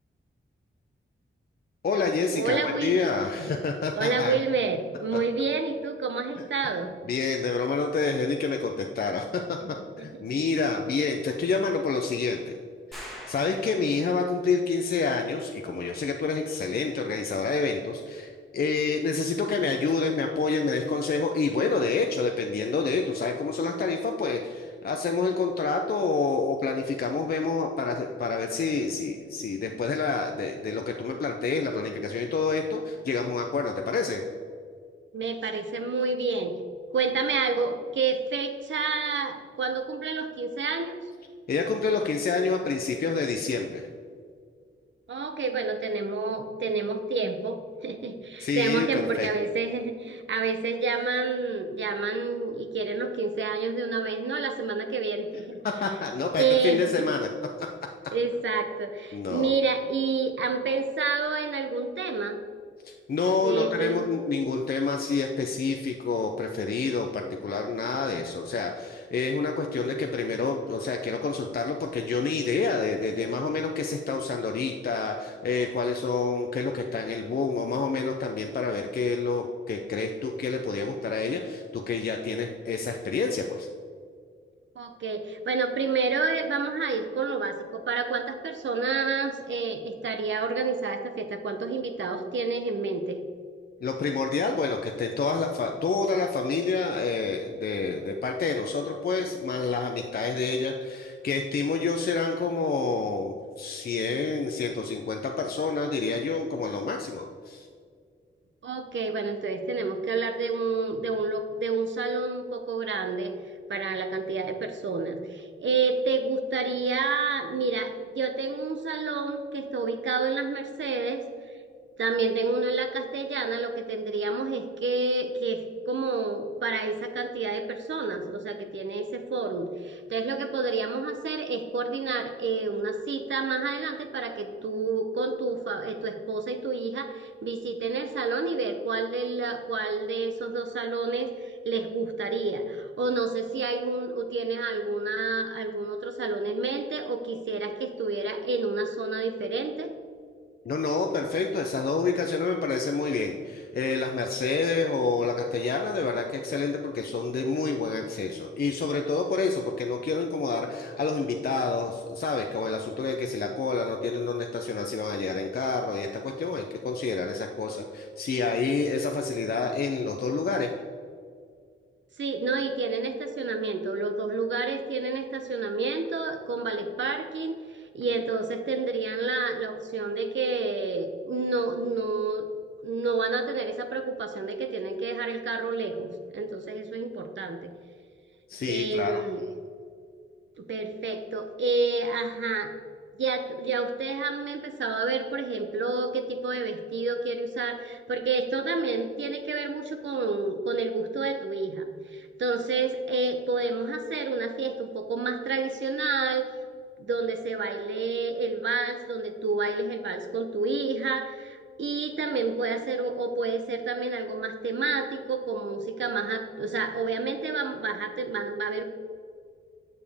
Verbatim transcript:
Hola Jessica, Hola buen día. Will, hola Wilmer, muy bien, ¿y tú cómo has estado? Bien, de broma no te dejé ni que me contestara. Mira, bien, te estoy llamando por lo siguiente. Sabes que mi hija va a cumplir quince años y como yo sé que tú eres excelente organizadora de eventos, eh, necesito que me ayudes, me apoyen, me des consejos y bueno, de hecho, dependiendo de, tú sabes cómo son las tarifas, pues hacemos el contrato o, o planificamos, vemos para, para ver si, si, si después de, la, de, de lo que tú me plantees, la planificación y todo esto, llegamos a un acuerdo, ¿te parece? Me parece muy bien. Cuéntame algo, ¿qué fecha, cuándo cumplen los quince años? Ella cumple los quince años a principios de diciembre. Ok, bueno, tenemos, tenemos tiempo. Tenemos Sí, tiempo porque a perfecto. veces, a veces llaman, llaman y quieren los quince años de una vez, no, la semana que viene. No, para este fin de Eh, semana. exacto. No. Mira, ¿y han pensado en algún tema? No, no tenemos De, ningún tema así específico, preferido, particular, nada de eso. O sea, es una cuestión de que primero, o sea, quiero consultarlo porque yo ni idea de, de- de más o menos qué se está usando ahorita, eh, cuáles son, qué es lo que está en el boom, o más o menos también para ver qué es lo que crees tú que le podría gustar a ella, tú que ya tienes esa experiencia, pues. Ok, bueno, primero eh, vamos a ir con lo básico. ¿Para cuántas personas eh, estaría organizada esta fiesta? ¿Cuántos invitados tienes en mente? Lo primordial, bueno, que esté toda la, fa- toda la familia eh, de, de parte de nosotros, pues, más las amistades de ella, que estimo yo serán como cien, ciento cincuenta personas, diría yo, como lo máximo. Ok, bueno, entonces tenemos que hablar de un, de un, lo- de un salón un poco grande para la cantidad de personas. Eh, ¿te gustaría, mira, yo tengo un salón que está ubicado en Las Mercedes. También tengo uno en la Castellana, lo que tendríamos es que, que es como para esa cantidad de personas, o sea, que tiene ese fórum. Entonces, lo que podríamos hacer es coordinar eh, una cita más adelante para que tú con tu, fa- eh, tu esposa y tu hija visiten el salón y ver cuál de, la, cuál de esos dos salones les gustaría. O no sé si hay un, o tienes alguna, algún otro salón en mente o quisieras que estuviera en una zona diferente. No, no, perfecto, esas dos ubicaciones me parecen muy bien. Eh, las Mercedes o la Castellana, de verdad que excelente porque son de muy buen acceso. Y sobre todo por eso, porque no quiero incomodar a los invitados, ¿sabes? Como el asunto de que si la cola no tienen dónde estacionar, si van a llegar en carro y esta cuestión, hay que considerar esas cosas. Si hay esa facilidad en los dos lugares. Sí, no, y tienen estacionamiento. Los dos lugares tienen estacionamiento con valet parking y entonces tendrían la, la opción de que no, no, no van a tener esa preocupación de que tienen que dejar el carro lejos. Entonces eso es importante. Sí, claro. Em, Perfecto. Eh, ajá. Ya, ya ustedes han empezado a ver, por ejemplo, qué tipo de vestido quiere usar, porque esto también tiene que ver mucho con, con el gusto de tu hija. Entonces, eh, podemos hacer una fiesta un poco más tradicional, donde se baile el vals, donde tú bailes el vals con tu hija, y también puede hacer, o, o puede ser también algo más temático, con música más, act- o sea, obviamente va, vas a te- va va a haber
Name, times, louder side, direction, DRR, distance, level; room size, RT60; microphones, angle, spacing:
voice 1, 1.8-4.4 6.6-6.7 7.1-9.6 10.0-12.4 12.9-34.2 41.5-43.9 48.4-49.3 55.8-57.3 57.6-57.7 59.1-59.5 62.8-83.7 93.8-107.7 150.7-170.7 188.5-189.2, left 4 dB, 50° left, 3 dB, 0.5 m, -28 dB
voice 2, 2.3-3.5 4.0-6.9 9.6-9.7 10.0-10.2 35.1-36.5 36.9-41.0 45.1-55.5 56.2-56.9 58.1-62.4 63.4-64.1 84.8-93.2 108.6-113.3 113.7-121.2 122.0-149.9 172.2-177.6 177.9-182.5 182.8-187.7 188.6-189.4 190.6-192.7 193.2-206.5 207.0-218.8, right 4 dB, 65° right, 7 dB, 0.7 m, -29 dB
sound 1, 12.9-14.4, equal, ahead, 1.3 m, -44 dB
9.2 x 6.7 x 3.5 m, 2.1 s
wide cardioid pair, 175°, 21 cm